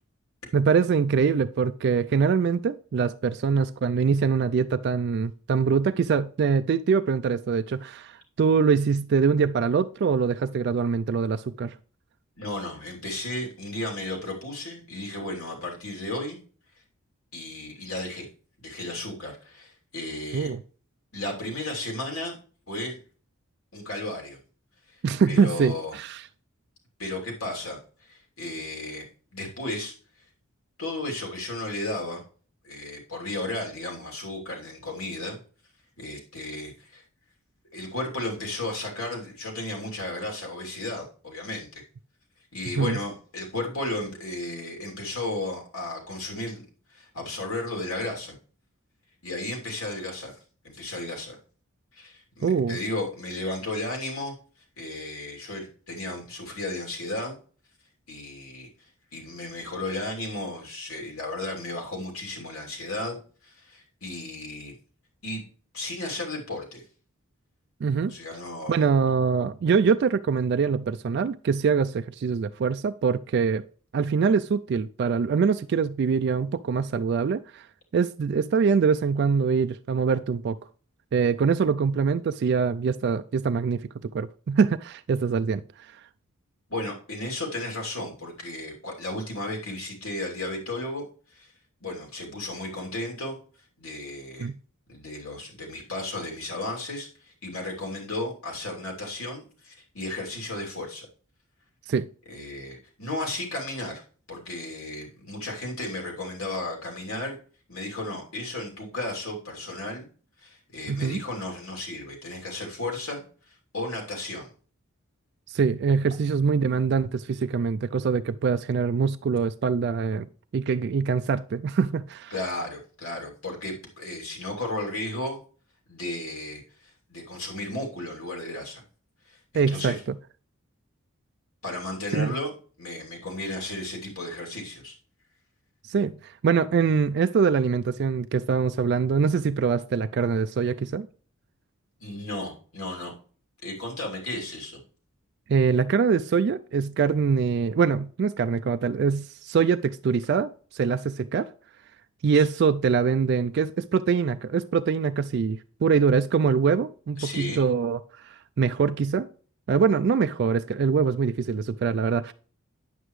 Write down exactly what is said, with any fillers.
Me parece increíble porque generalmente las personas cuando inician una dieta tan, tan bruta, quizá, eh, te, te iba a preguntar esto de hecho, ¿tú lo hiciste de un día para el otro o lo dejaste gradualmente lo del azúcar? No, no, empecé, un día me lo propuse y dije, bueno, a partir de hoy, y, y la dejé, dejé el azúcar. Uh, Eh, la primera semana fue un calvario, sí. pero, pero ¿qué pasa? Eh, después, todo eso que yo no le daba eh, por vía oral, digamos, azúcar en comida, este, el cuerpo lo empezó a sacar, yo tenía mucha grasa, obesidad, obviamente. Y Ujú. bueno, el cuerpo lo em- eh, empezó a consumir, a absorberlo de la grasa. Y ahí empecé a adelgazar, empecé a adelgazar. Me- te Uh, digo, me levantó el ánimo, eh, yo tenía, sufría de ansiedad y, y me mejoró el ánimo, se- la verdad me bajó muchísimo la ansiedad y, y sin hacer deporte. O Ujú. sea, no... Bueno, yo, yo te recomendaría en lo personal que si hagas ejercicios de fuerza porque al final es útil para, al menos si quieres vivir ya un poco más saludable, es, está bien de vez en cuando ir a moverte un poco. Eh, con eso lo complementas y ya, ya está, ya está magnífico tu cuerpo. Ya estás al cien. Bueno, en eso tenés razón, porque cua- la última vez que visité al diabetólogo, bueno, se puso muy contento Mm. de, de los, de mis pasos, de mis avances, y me recomendó hacer natación y ejercicio de fuerza. Sí. Eh, no así caminar, porque mucha gente me recomendaba caminar, me dijo, no, eso en tu caso personal, eh, me Ujú. dijo, no, no sirve, tenés que hacer fuerza o natación. Sí, ejercicios muy demandantes físicamente, cosa de que puedas generar músculo, espalda, eh, y, que, y cansarte. Claro, claro, porque eh, si no corro el riesgo de, de consumir músculo en lugar de grasa. Entonces, Exacto. para Sí. mantenerlo, me, me conviene hacer ese tipo de ejercicios. Sí, bueno, en esto de la alimentación que estábamos hablando, no sé si probaste la carne de soya quizá. No, no, no. Eh, contame, ¿qué es eso? Eh, la carne de soya es carne, bueno, no es carne como tal, es soya texturizada, se la hace secar y eso te la venden, que es, es proteína, ca- es proteína casi pura y dura, es como el huevo, un Sí, poquito mejor quizá. Eh, bueno, no mejor, es que el huevo es muy difícil de superar, la verdad.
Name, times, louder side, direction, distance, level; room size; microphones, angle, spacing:
voice 1, 0.5-11.7 20.3-20.6 25.0-26.2 42.8-43.0 52.4-52.8 67.8-68.1 68.7-73.6 73.9-77.6 77.9-80.6 81.1-85.6 94.4-94.5 101.9-102.1 110.9-111.2 115.5-122.3 129.5-130.0 132.1-132.3 135.9-141.1 145.5-151.5 152.2-159.3 159.7-162.3, right 6 dB, 50° right, 0.3 m, -24 dB
voice 2, 12.4-16.4 17.3-18.3 18.6-20.5 21.1-22.3 22.7-23.0 23.7-24.4 24.9-25.0 25.3-25.9 27.0-29.0 29.3-29.9 30.8-32.2 32.6-35.4 36.0-37.0 37.7-41.8 42.5-46.6 46.9-48.4 49.2-50.3 50.6-51.4 51.9-54.3 54.8-57.4 58.1-58.7 59.1-63.2 63.4-64.7 65.2-65.4 65.7-66.8 68.1-68.8 86.7-91.0 91.3-91.5 91.8-93.4 93.8-94.5 94.9-101.1 102.3-104.0 104.3-107.4 107.7-110.0 110.4-113.2 113.7-114.5 122.3-125.4 125.9-126.6 127.1-128.8 129.2-130.0 131.6-132.5 132.8-134.9 142.0-143.1 143.6-144.8 152.3-152.4 157.2-157.6, left 1 dB, 85° left, 2.9 m, -34 dB
9.1 x 7.9 x 3.1 m
head